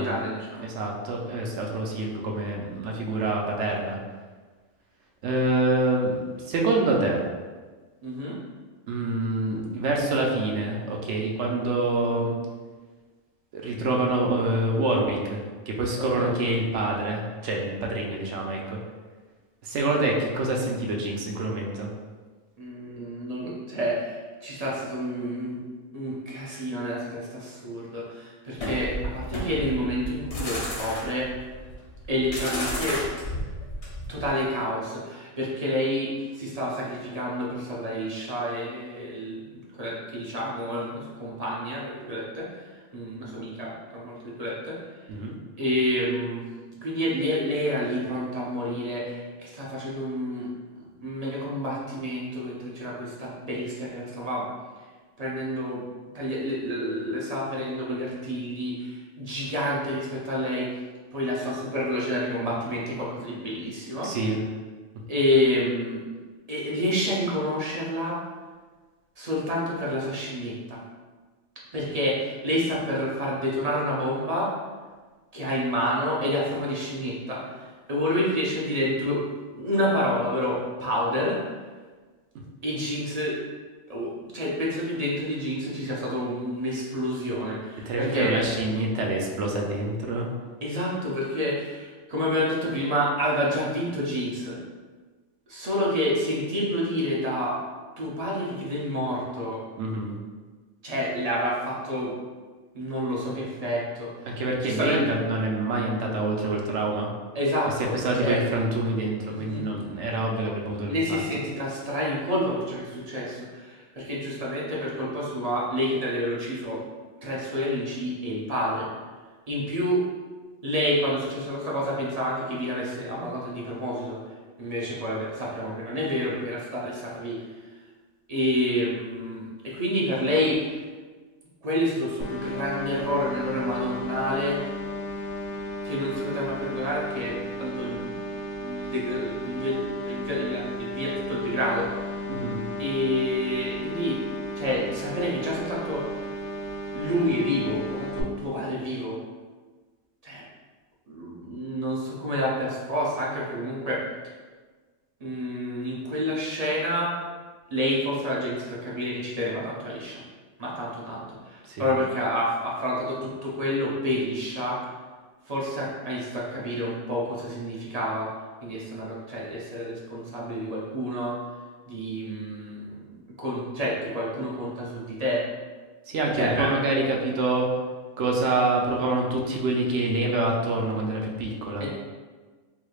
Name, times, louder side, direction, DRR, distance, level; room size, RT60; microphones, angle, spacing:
voice 1, 0.0-0.7 8.0-8.4 16.0-16.3 22.6-25.6 25.9-31.3 32.1-33.0 34.1-42.5 42.7-44.8 45.6-46.4 46.8-50.5 51.0-54.5 55.2-55.8 56.1-60.7 61.1-64.2 65.1-66.0 66.5-68.2 69.2-70.8 71.7-74.5 75.3-79.2 79.5-81.4 82.6-83.4 83.9-88.3 90.6-94.6 95.5-97.6 98.0-99.6 100.8-102.1 102.7-105.0 107.3-108.4 109.3-109.7 110.9-116.8 117.2-118.9 119.5-120.0 120.6-124.2 124.6-127.4 128.3-130.8 131.6-134.8 135.8-138.1 138.6-141.9 142.8-144.2 144.6-146.3 146.9-149.2 150.2-150.4 151.1-154.0 155.2-157.1 157.7-160.2 160.6-164.8 165.5-168.3 168.6-171.4 171.9-173.0 173.4-175.4 176.3-176.7 181.8-181.9, equal, 45° right, -5 dB, 0.5 m, -29 dB
voice 2, 0.6-4.0 5.2-7.3 8.9-12.3 13.5-18.8 19.6-21.9 45.1-45.4 64.0-64.4 87.9-90.3 99.8-100.2 104.3-107.1 107.8-111.2 142.3-142.6 161.7-161.9 176.1-177.7 178.2-181.9, right 2 dB, 70° right, 0 dB, 0.8 m, -26 dB
sound 1, 28.6-34.3, left 1 dB, 45° left, 0.5 m, -32 dB
sound 2, 132.2-148.2, equal, 80° left, 1.0 m, -34 dB
3.7 x 3.2 x 2.3 m, 1.4 s
omnidirectional pair, 1.3 m